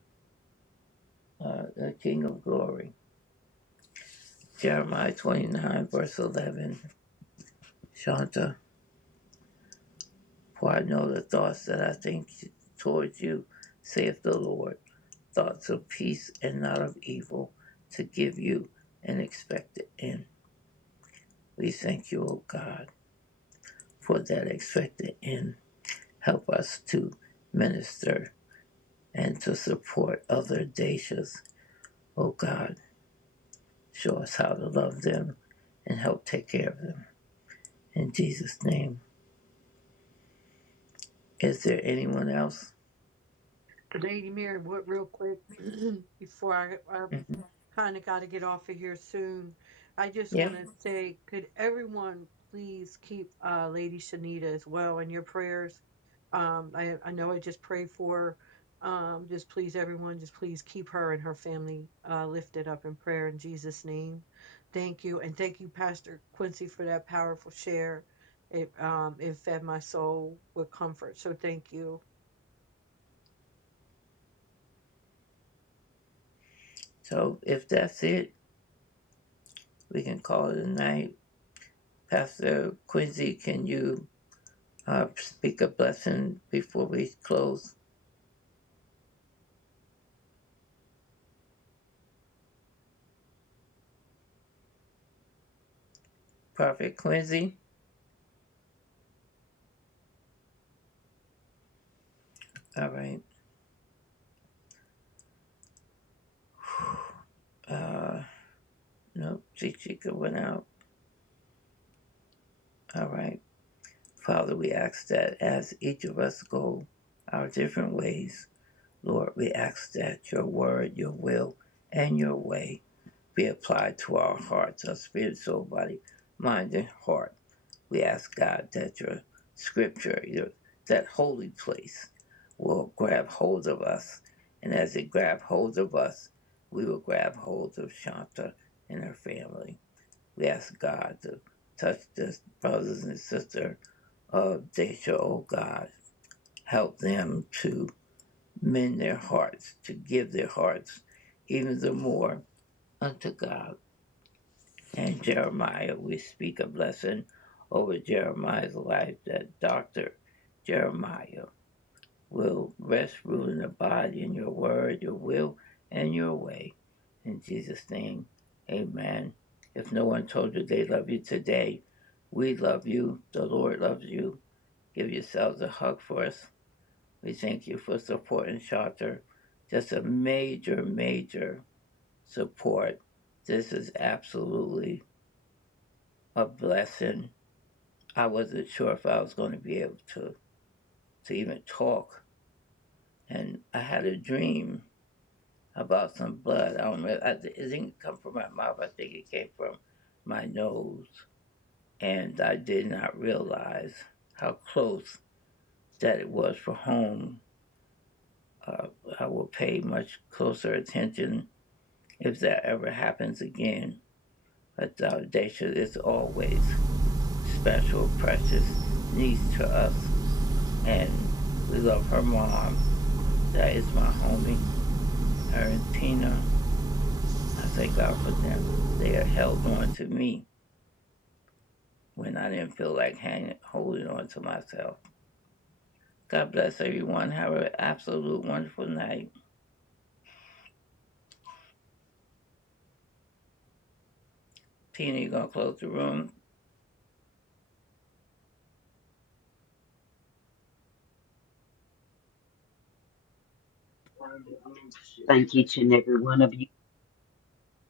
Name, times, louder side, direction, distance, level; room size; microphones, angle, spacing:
voice 1, 1.4-2.9 4.0-4.2 4.6-6.9 8.0-8.6 10.6-12.5 12.8-14.7 15.4-17.5 17.9-18.7 19.0-20.2 21.6-22.9 24.0-25.6 25.8-27.1 27.5-28.3 29.1-31.4 32.2-32.7 33.9-35.3 35.9-37.1 37.9-39.0 41.4-42.7 47.1-47.4 50.3-50.6 77.0-78.3 79.9-81.1 82.1-84.1 84.9-87.7 96.6-97.6 102.8-103.2 106.6-107.2 107.7-108.4 109.1-110.6 112.9-113.4 114.2-116.9 117.3-118.4 119.0-121.5 121.9-122.8 123.4-126.0 126.4-127.3 127.9-129.2 129.6-130.5 130.9-132.1 132.6-134.2 134.6-136.3 136.7-138.5 138.9-139.8 140.4-141.4 141.8-142.4 142.6-143.8 144.3-145.9 146.7-147.9 148.6-151.0 151.5-152.4 153.0-153.8 154.9-157.2 157.7-160.1 160.7-161.5 162.3-165.6 165.9-166.7 167.2-168.3 168.7-169.3 169.8-171.8 172.3-174.4 175.0-176.5 177.2-179.2 179.7-181.6 182.3-183.0 183.5-185.0 186.4-187.3 188.1-190.3 191.3-192.2 193.3-194.8 195.7-199.8 200.3-201.2 202.0-204.1 204.4-205.2 206.0-207.4 208.6-211.5 212.2-214.0 214.8-216.8 217.4-218.8 219.1-220.1 220.8-222.9 223.5-224.7 225.5-226.5 227.6-230.4 232.2-235.0 236.3-239.3 244.9-246.3, left 3 dB, 45° left, 0.7 m, -30 dB
voice 2, 43.9-47.1 47.8-52.3 52.5-55.7 56.3-68.0 68.5-72.0, right 4 dB, 85° right, 0.5 m, -34 dB
sound 1, 215.8-229.9, right 2 dB, 20° right, 0.3 m, -26 dB
voice 3, 255.3-256.6, left 6 dB, 75° left, 0.3 m, -22 dB
4.4 x 2.4 x 2.4 m
head